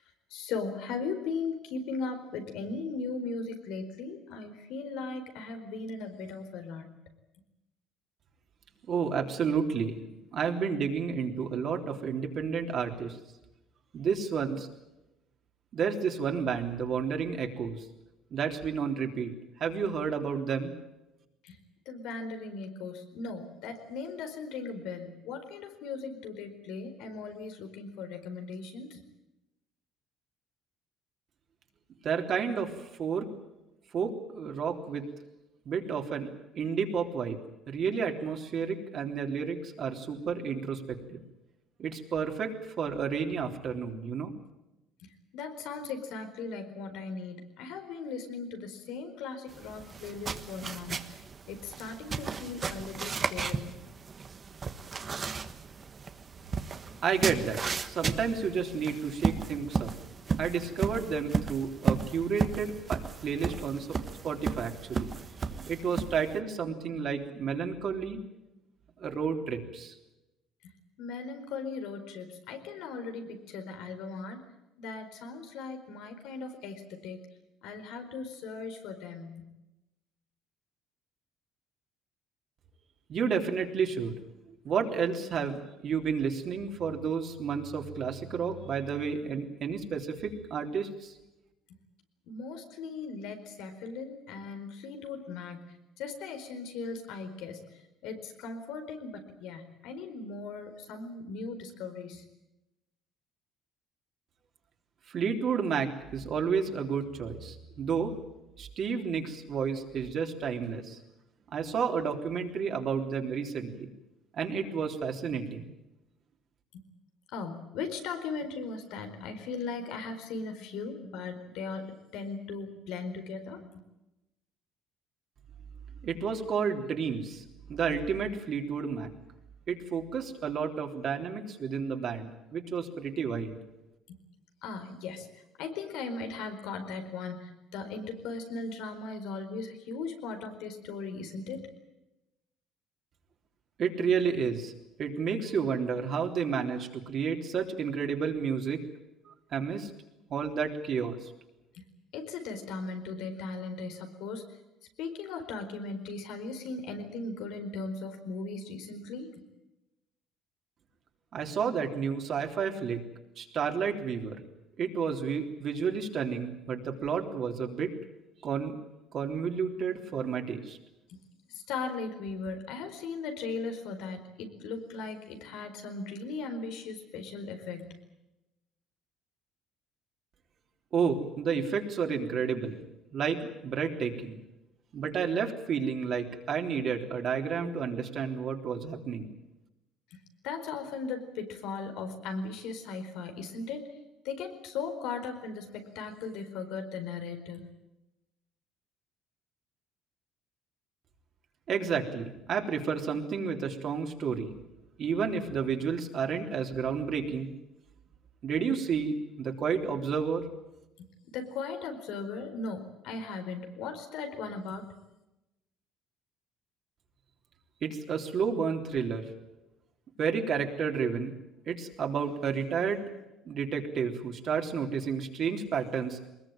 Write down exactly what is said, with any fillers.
So, have you been keeping up with any new music lately? I feel like I have been in a bit of a rut. Oh, absolutely. I've been digging into a lot of independent artists. This one's there's this one band, The Wandering Echoes, that's been on repeat. Have you heard about them? The Wandering Echoes. No, that name doesn't ring a bell. What kind of music do they play? I'm always looking for recommendations. They're kind of folk, folk rock with bit of an indie pop vibe. Really atmospheric and their lyrics are super introspective. It's perfect for a rainy afternoon, you know? That sounds exactly like what I need. I have been listening to the same classic rock playlist for months. It's starting to feel a little stale. I get that. Sometimes you just need to shake things up. I discovered them through a curated pa- playlist on So- Spotify actually. It was titled something like Melancholy Road Trips. Melancholy road trips. I can already picture the album art. That sounds like my kind of aesthetic. I'll have to search for them. You definitely should. What else have you been listening for those months of classic rock, by the way, and any specific artists? Mostly Led Zeppelin and Fleetwood Mac. Just the essentials, I guess. It's comforting, but yeah, I need more, some new discoveries. Fleetwood Mac is always a good choice, though Steve Nicks' voice is just timeless. I saw a documentary about them recently, and it was fascinating. Oh, which documentary was that? I feel like I have seen a few, but they all tend to blend together. It was called Dreams, the Ultimate Fleetwood Mac. It focused a lot of dynamics within the band, which was pretty wild. Ah, yes. I think I might have got that one. The interpersonal drama is always a huge part of their story, isn't it? It really is. It makes you wonder how they managed to create such incredible music amidst all that chaos. It's a testament to their talent, I suppose. Speaking of documentaries, have you seen anything good in terms of movies recently? I saw that new sci fi flick, Starlight Weaver. It was vi- visually stunning, but the plot was a bit con- convoluted for my taste. Starlight Weaver. I have seen the trailers for that. It looked like it had some really ambitious special effect. Oh, the effects were incredible, like breathtaking. But I left feeling like I needed a diagram to understand what was happening. That's often the pitfall of ambitious sci fi, isn't it? They get so caught up in the spectacle they forget the narrative. Exactly. I prefer something with a strong story, even if the visuals aren't as groundbreaking. Did you see The Quiet Observer? The Quiet Observer? No, I haven't. What's that one about? It's a slow burn thriller, very character driven. It's about a retired detective who starts noticing strange patterns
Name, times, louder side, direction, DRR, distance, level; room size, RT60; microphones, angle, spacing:
voice 1, 0.3-6.9 21.4-21.6 21.9-29.0 45.3-53.7 71.0-74.4 74.8-77.2 77.6-79.4 92.3-97.6 98.0-102.2 117.3-123.7 134.6-135.3 135.6-141.7 152.1-154.5 155.0-159.3 171.5-177.9 190.4-194.0 194.2-197.7 211.3-214.9, left 4 dB, 80° left, 6 dB, 4.5 m, -38 dB
voice 2, 8.9-13.2 13.9-14.7 15.7-17.8 18.3-19.3 19.6-20.7 32.0-32.7 33.0-33.3 33.9-35.1 35.7-36.3 36.6-37.4 37.7-41.2 41.8-44.3 57.0-57.6 57.9-59.9 60.4-65.1 65.5-68.2 69.0-69.9 83.1-84.1 84.6-91.1 105.1-108.1 108.6-111.0 111.5-113.9 114.4-115.7 126.0-129.1 129.7-133.6 143.8-144.7 145.0-148.8 149.3-149.9 150.3-151.3 161.3-163.0 163.4-164.4 164.8-167.9 168.4-168.8 169.1-170.8 180.9-182.9 183.1-184.4 184.9-189.3 201.7-204.5 205.0-207.5 208.4-210.4 217.8-219.3 220.2-221.3 221.7-223.1 223.5-226.3, right 6 dB, 45° right, 3 dB, 3.5 m, -31 dB
sound 1, 49.5-66.4, right 5 dB, 30° right, 1.5 m, -34 dB
23.0 x 21.0 x 8.9 m, 0.96 s
cardioid pair, 130°, 0 cm